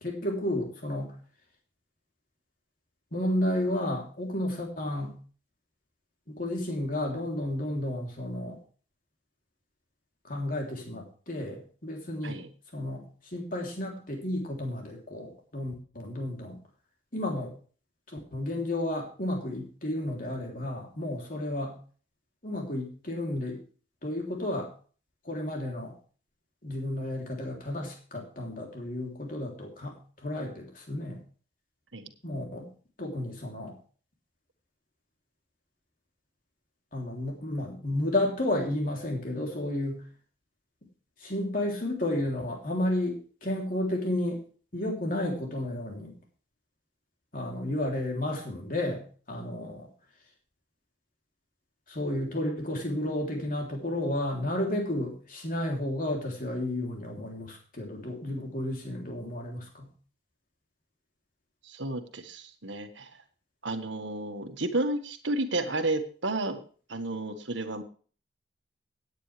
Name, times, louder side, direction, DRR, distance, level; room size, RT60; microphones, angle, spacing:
voice 1, 0.0-1.1 3.1-5.2 6.3-8.6 10.2-12.4 12.7-16.6 17.1-17.5 18.1-21.8 22.4-23.6 24.0-24.7 25.2-25.9 26.6-31.2 32.2-32.7 33.0-33.8 36.9-40.0 41.2-44.4 44.7-46.2 47.3-49.9 51.9-59.9, left 1 dB, 45° left, 0 dB, 3.3 m, -32 dB
voice 2, 61.6-63.2 63.6-66.6 66.9-67.8, right 2 dB, 75° right, 7 dB, 1.6 m, -32 dB
17.0 x 9.3 x 3.4 m, 0.40 s
head